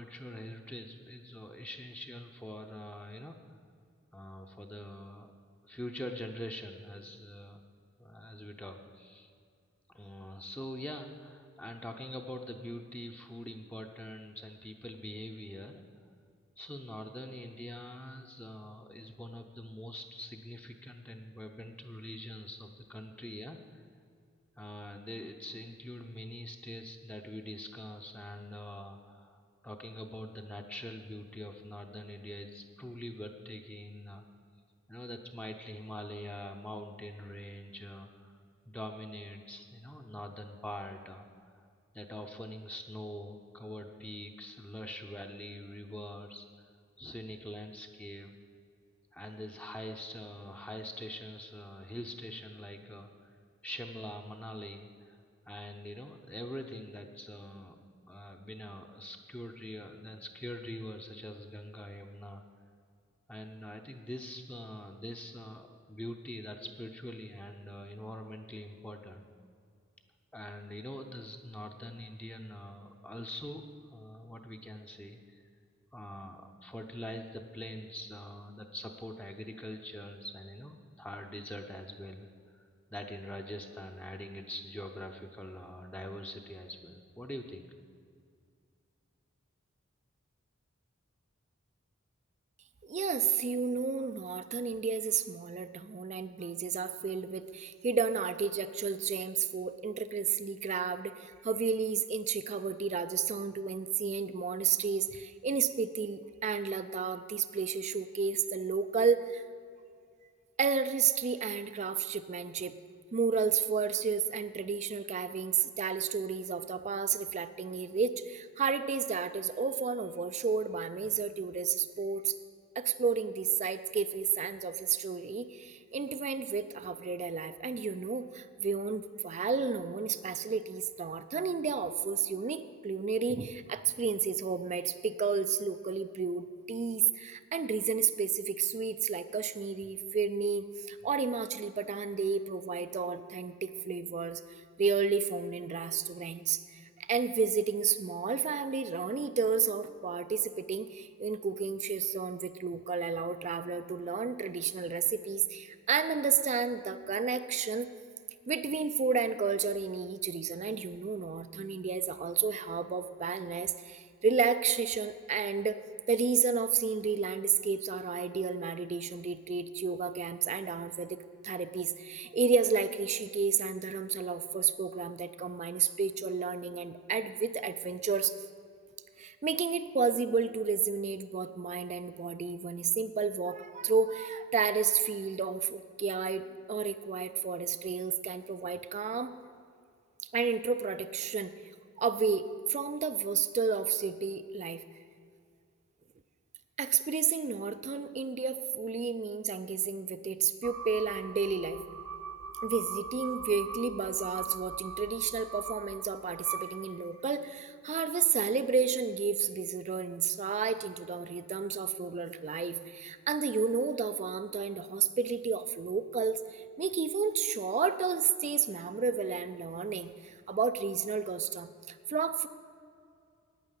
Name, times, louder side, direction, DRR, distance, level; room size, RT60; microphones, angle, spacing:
voice 1, 0.0-3.6 4.1-5.3 5.6-7.6 8.0-9.3 9.9-15.8 16.6-23.9 24.6-34.2 34.9-38.4 38.6-41.6 41.9-46.6 47.0-48.3 49.1-53.4 53.6-55.2 55.5-57.8 58.1-62.4 63.3-69.2 70.3-73.6 73.9-75.4 75.9-82.6 82.9-87.7, left 1 dB, 5° left, 3 dB, 0.7 m, -44 dB
voice 2, 92.8-109.4 110.6-112.8 113.1-122.4 122.8-144.4 144.8-157.9 158.5-165.8 166.1-178.3 179.2-189.3 190.3-191.5 192.0-194.8 196.8-201.8 202.6-222.5, right 6 dB, 35° right, 13 dB, 0.4 m, -31 dB
sound 1, 200.6-207.4, right 6 dB, 60° right, 0.8 m, -41 dB
9.7 x 9.1 x 8.2 m, 2.2 s
head